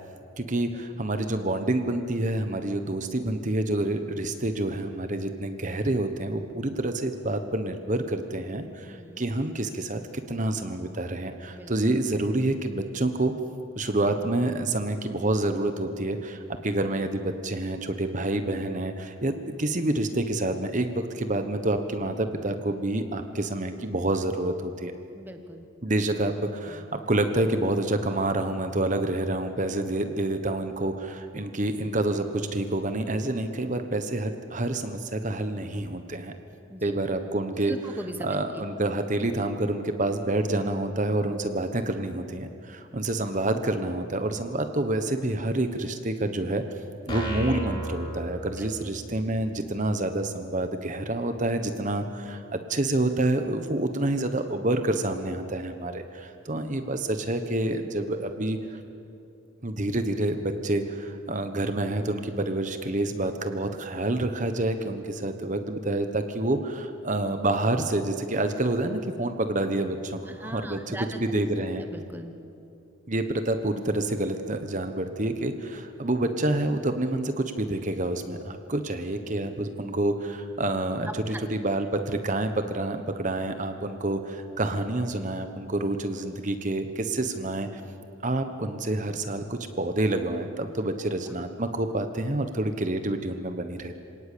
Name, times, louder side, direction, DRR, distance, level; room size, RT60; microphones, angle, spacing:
voice 1, 0.4-13.3 13.7-24.9 25.8-36.3 36.8-46.6 47.1-58.8 59.6-71.8 73.1-87.8 88.2-94.0, right 1 dB, 35° right, 8 dB, 1.2 m, -28 dB
voice 2, 8.9-9.2 11.5-11.7 25.1-25.7 36.7-36.9 37.7-38.6 48.6-48.7 70.4-71.2 71.9-72.3 91.3-91.4, right 1 dB, 10° right, 6 dB, 1.2 m, -39 dB
sound 1, 47.1-49.0, equal, 25° left, 7.3 m, -33 dB
26.5 x 18.5 x 8.6 m, 2.7 s
head